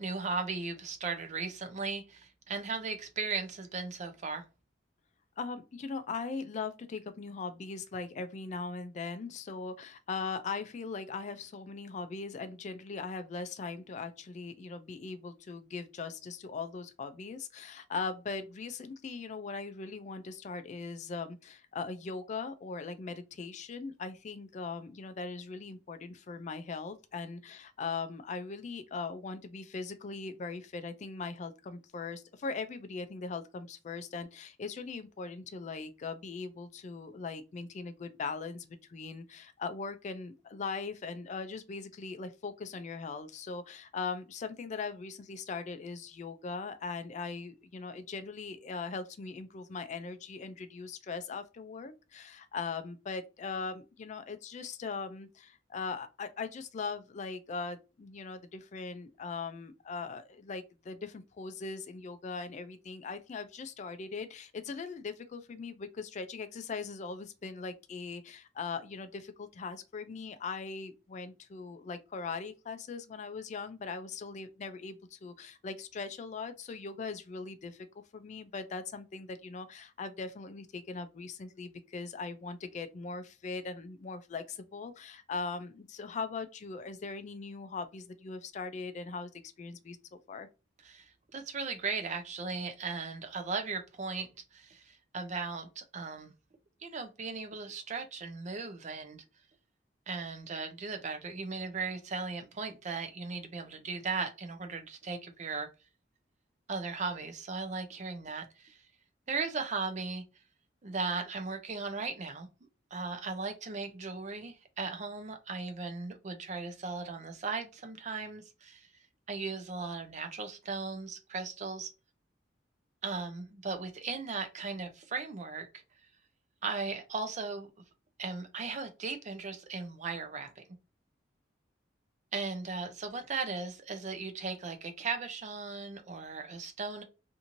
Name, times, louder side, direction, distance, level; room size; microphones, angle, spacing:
voice 1, 0.0-4.4 90.8-96.3 96.8-99.2 100.1-105.7 106.7-108.8 109.3-110.2 110.8-112.5 112.9-118.9 119.3-121.9 123.0-125.7 126.6-127.7 128.2-130.6 132.3-137.0, right 4 dB, 40° right, 0.5 m, -37 dB
voice 2, 5.4-77.9 78.1-90.0 90.3-90.5, left 4 dB, 40° left, 0.3 m, -40 dB
2.9 x 2.6 x 2.5 m
head